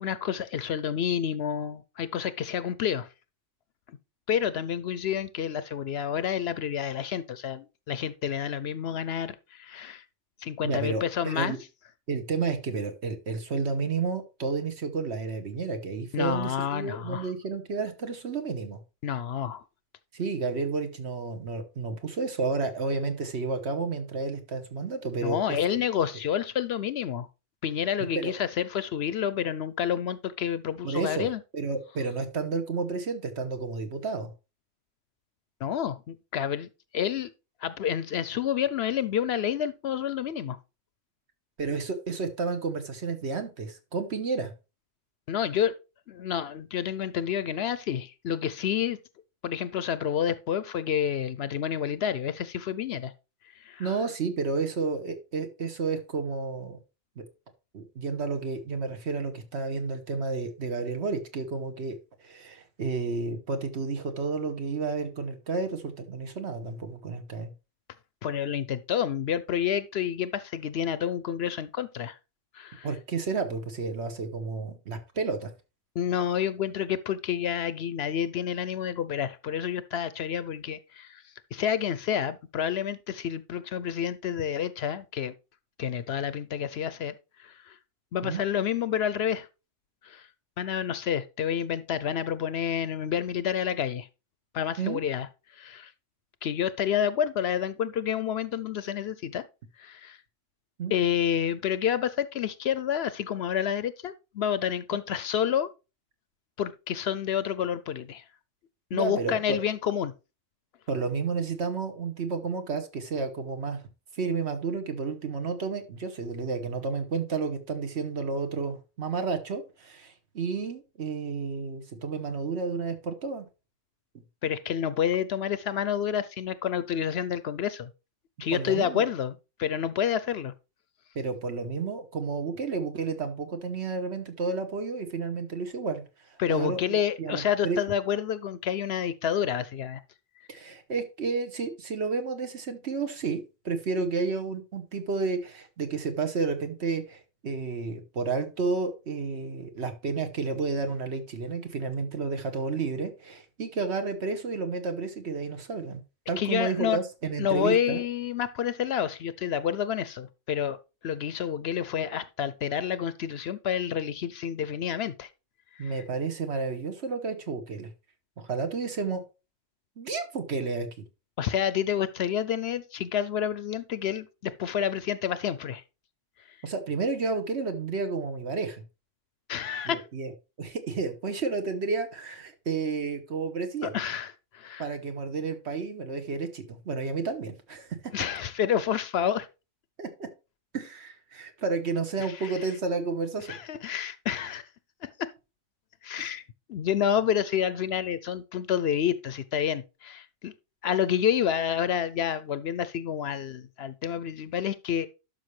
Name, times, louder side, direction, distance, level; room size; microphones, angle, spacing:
voice 1, 0.0-3.1 4.3-10.0 10.4-11.5 16.1-17.3 19.0-19.6 25.2-27.3 27.6-31.4 35.6-36.7 36.9-37.3 37.6-40.6 45.3-45.7 46.1-49.0 49.4-53.1 53.6-53.9 68.2-72.2 72.5-72.9 76.0-81.2 81.5-85.3 85.8-87.1 87.4-87.8 88.1-89.5 90.0-90.3 90.6-94.1 94.5-95.3 95.5-95.9 96.4-99.5 99.8-100.2 100.9-105.7 106.6-108.2 108.9-110.1 124.4-127.9 128.4-130.5 136.4-140.0 156.4-157.0 157.4-160.8 161.0-165.3 165.8-166.0 171.4-175.8 179.5-180.1 183.8-184.9 188.1-189.5 192.2-192.6 193.5-194.7 195.0-195.3 196.0-196.4 196.7-200.5 200.8-205.1, left 9 dB, 65° left, 0.8 m, -29 dB
voice 2, 10.6-11.6 12.1-18.8 20.1-25.8 28.1-28.3 30.8-34.3 41.6-44.5 53.8-56.8 57.2-57.3 57.7-67.5 72.8-75.5 88.2-88.4 94.8-95.0 100.8-100.9 108.9-109.6 110.9-113.8 114.1-123.5 128.5-129.1 131.1-136.0 136.5-137.8 140.5-156.0 156.3-158.0 165.8-167.9 168.4-169.2 170.0-170.9 176.6-178.8 179.8-180.3 180.6-184.0 184.8-188.1 190.0-190.3 190.7-193.6 196.2-196.3, right 4 dB, 65° right, 1.4 m, -31 dB
11.5 x 5.6 x 3.2 m
omnidirectional pair, 1.2 m